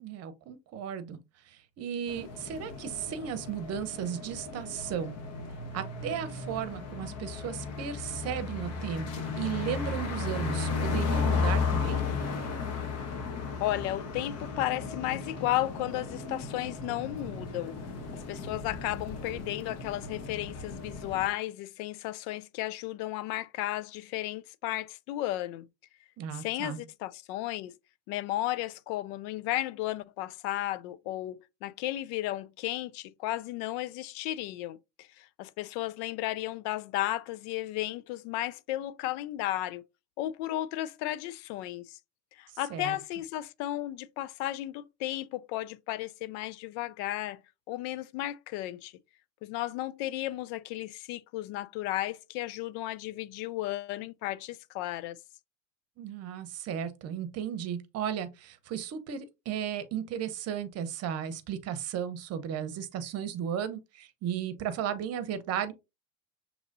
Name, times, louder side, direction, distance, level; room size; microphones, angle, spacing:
voice 1, 0.0-1.2 1.5-5.2 5.7-12.0 26.2-26.8 42.7-43.0 56.0-65.7, right 8 dB, 40° right, 0.9 m, -35 dB
sound 1, 2.1-21.3, left 4 dB, 40° left, 1.2 m, -35 dB
voice 2, 13.6-17.8 18.1-25.7 26.3-27.7 28.1-39.8 40.2-42.0 42.4-47.4 47.7-48.9 49.4-55.2, left 15 dB, 55° left, 0.5 m, -34 dB
6.3 x 3.0 x 2.6 m
hypercardioid pair, 105°, 38 cm